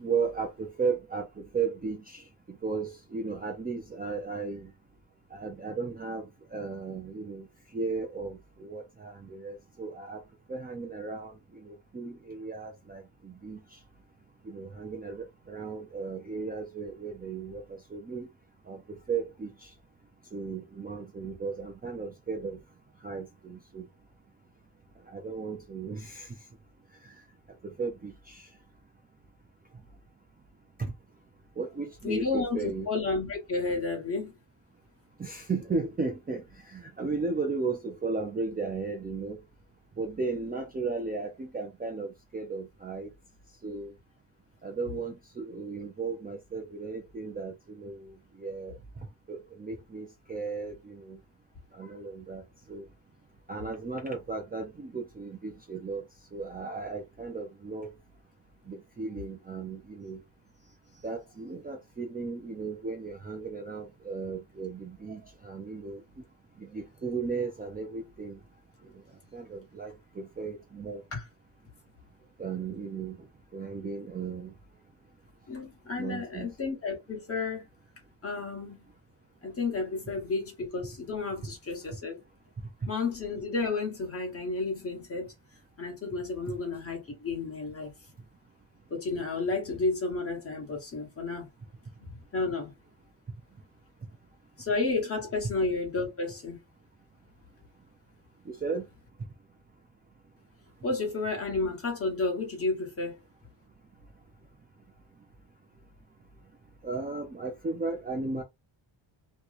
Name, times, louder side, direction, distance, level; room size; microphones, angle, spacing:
voice 1, 0.0-4.7 5.3-7.5 7.7-10.2 10.5-13.8 14.4-18.3 18.7-19.7 20.3-22.6 23.0-23.9 25.1-26.4 27.0-27.2 27.6-28.5 30.8-30.9 31.6-32.9 35.2-39.4 40.0-43.1 43.6-43.9 44.6-48.8 49.3-51.2 51.7-52.4 52.7-52.9 53.5-56.0 56.3-57.9 58.7-60.2 61.0-66.0 66.6-68.4 69.3-71.0 72.4-73.2 73.5-74.5 76.0-76.5 98.5-98.9 106.8-108.4, right 4 dB, 20° right, 0.4 m, -35 dB
voice 2, 32.0-34.3 71.1-71.2 75.5-77.7 78.2-78.8 79.4-82.2 82.9-85.3 85.8-87.9 88.9-91.5 92.0-92.7 94.6-96.6 100.8-103.2, left 3 dB, 30° left, 1.3 m, -31 dB
3.0 x 2.2 x 3.9 m
wide cardioid pair, 170°, 49 cm